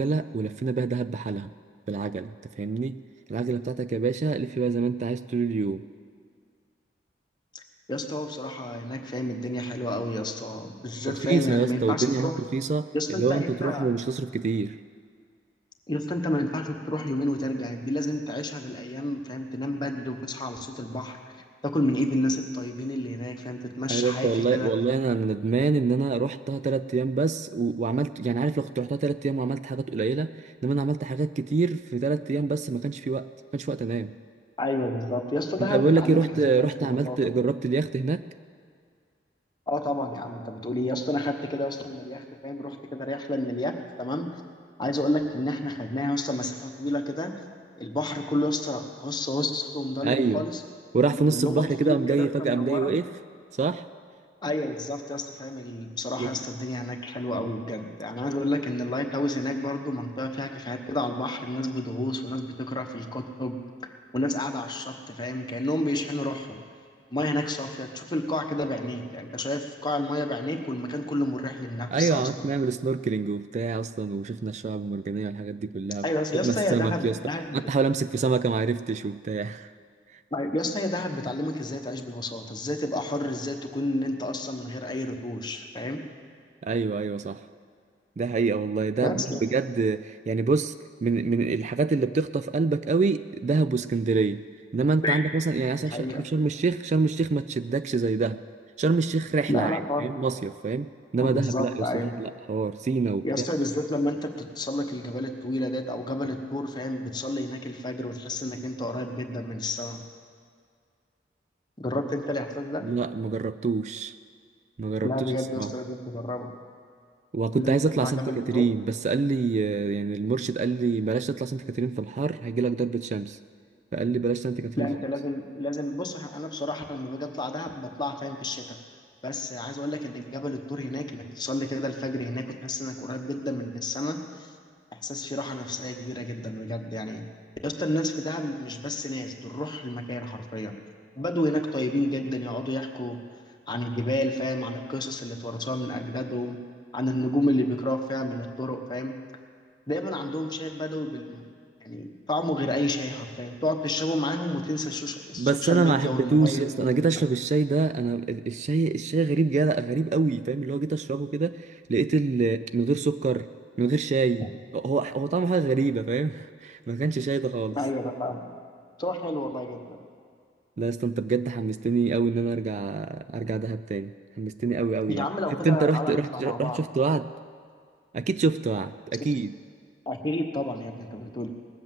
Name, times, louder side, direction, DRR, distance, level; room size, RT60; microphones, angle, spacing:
voice 1, 0.0-1.5 1.9-3.0 3.3-5.8 11.0-12.9 13.2-14.8 23.9-33.3 33.5-34.1 35.6-38.2 50.0-50.4 50.9-53.1 53.6-53.8 56.2-56.3 57.4-57.5 71.9-76.1 76.4-77.2 77.5-79.7 86.6-87.4 88.2-90.7 91.0-94.4 94.7-98.4 98.8-103.3 112.8-114.1 114.8-115.7 117.3-123.4 123.9-124.9 155.4-163.5 163.8-164.5 164.7-167.8 170.8-175.3 175.6-177.3 178.1-179.5, right 4 dB, 40° right, 13 dB, 0.3 m, -26 dB
voice 2, 7.9-12.3 12.9-13.9 15.9-21.2 21.6-24.7 34.6-37.3 39.7-44.3 44.8-47.3 47.8-50.6 51.1-52.9 54.4-63.6 64.1-66.6 67.1-72.3 76.0-77.7 80.3-86.1 89.0-89.4 95.0-95.2 95.8-96.2 99.5-100.1 101.2-102.1 103.2-110.0 111.8-112.9 115.0-116.5 117.6-118.7 124.8-128.8 129.2-134.5 134.9-137.2 137.6-140.8 141.2-143.2 143.7-146.6 146.9-149.1 149.9-151.5 151.8-157.1 164.4-164.5 167.7-168.4 169.0-170.0 175.1-176.8 180.1-181.5, left 1 dB, 25° left, 4 dB, 1.1 m, -30 dB
19.5 x 7.9 x 7.6 m, 2.1 s
head